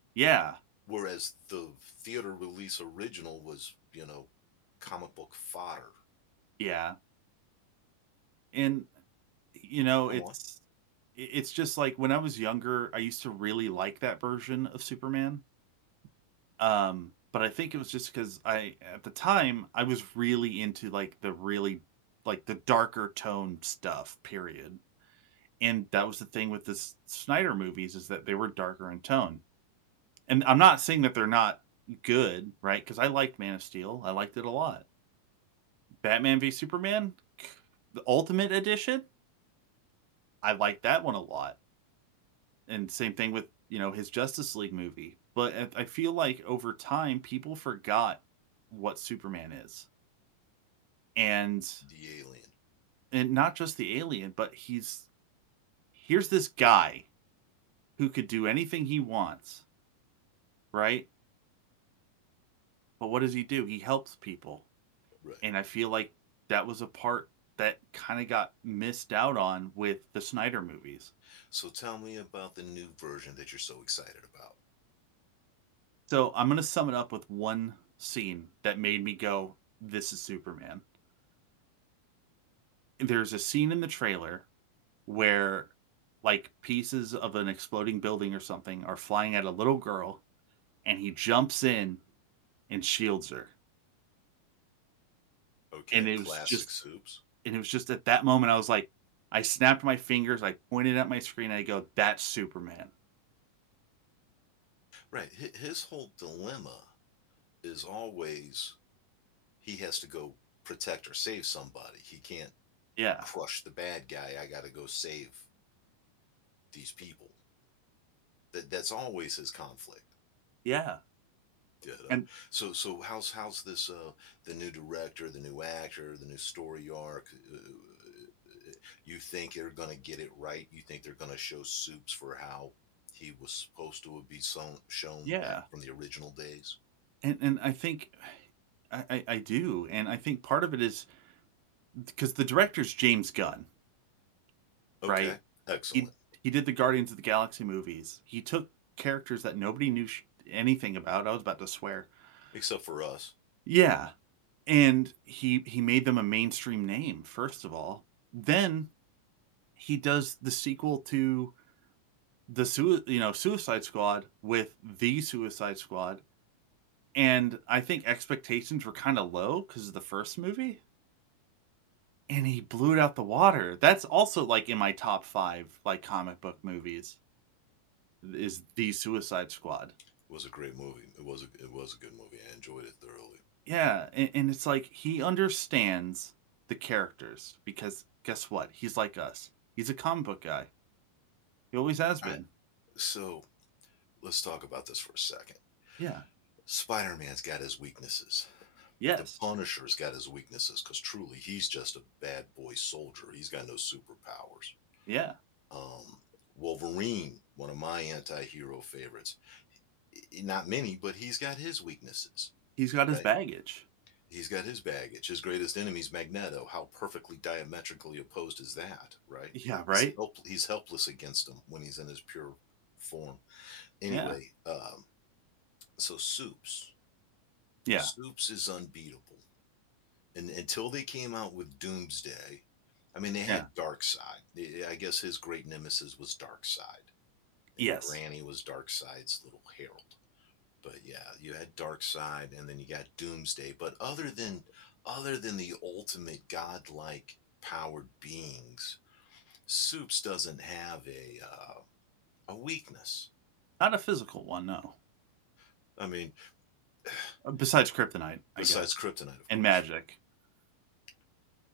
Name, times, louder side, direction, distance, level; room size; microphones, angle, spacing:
voice 1, 0.2-0.6 6.6-7.0 8.5-8.8 9.6-10.2 11.2-15.4 16.6-21.8 22.3-24.8 25.6-29.4 30.3-31.6 31.9-34.8 36.0-37.1 37.4-37.5 37.9-39.0 40.4-41.5 42.7-48.2 48.7-49.8 51.2-51.8 53.1-55.0 56.0-57.0 58.0-59.6 60.7-61.0 63.0-64.6 65.4-66.1 66.5-67.2 67.6-71.1 76.1-77.7 78.0-79.5 79.8-80.8 83.0-84.4 85.1-85.7 86.2-90.2 90.9-92.0 92.7-93.5 95.9-96.6 97.5-98.8 99.3-102.9 113.0-113.3 120.7-121.0 122.1-122.3 135.3-135.6 137.2-138.4 138.9-141.0 141.9-143.7 145.1-145.3 145.9-146.1 146.4-148.7 149.0-150.2 150.5-152.0 153.7-154.1 154.7-158.0 158.3-158.9 159.8-161.5 162.5-166.2 167.1-170.8 172.3-177.1 178.2-179.9 183.7-186.3 186.7-188.0 188.3-189.5 189.8-190.7 191.7-192.4 196.0-196.2 199.0-199.4 205.1-205.3 212.8-213.8 219.5-220.1 224.1-224.4 227.9-228.1 233.5-233.7 237.8-238.2 253.8-254.9 257.5-258.7 259.5-260.0, right 12 dB, 90° right, 2.3 m, -30 dB
voice 2, 0.9-4.3 4.8-5.9 10.1-10.3 51.9-52.5 65.2-65.4 71.2-74.5 95.7-97.2 104.9-106.9 107.6-108.8 109.6-110.3 110.7-112.5 113.2-115.4 116.7-117.1 118.5-120.0 121.8-132.7 133.1-136.8 145.0-145.4 145.7-146.1 152.5-153.3 180.3-183.4 192.2-192.4 193.0-193.4 194.2-195.4 195.9-196.2 196.7-198.9 199.4-204.7 205.1-205.2 205.7-206.2 206.6-209.6 210.1-212.5 213.1-213.3 214.3-219.5 219.9-222.6 223.0-225.0 226.0-226.9 228.0-229.2 230.4-232.6 233.1-237.0 237.8-240.0 240.8-247.2 247.6-251.9 252.5-253.3 255.6-255.7 256.0-256.5 257.0-257.4 258.6-259.8, left 8 dB, 75° left, 1.8 m, -39 dB
5.3 x 2.5 x 3.9 m
omnidirectional pair, 3.8 m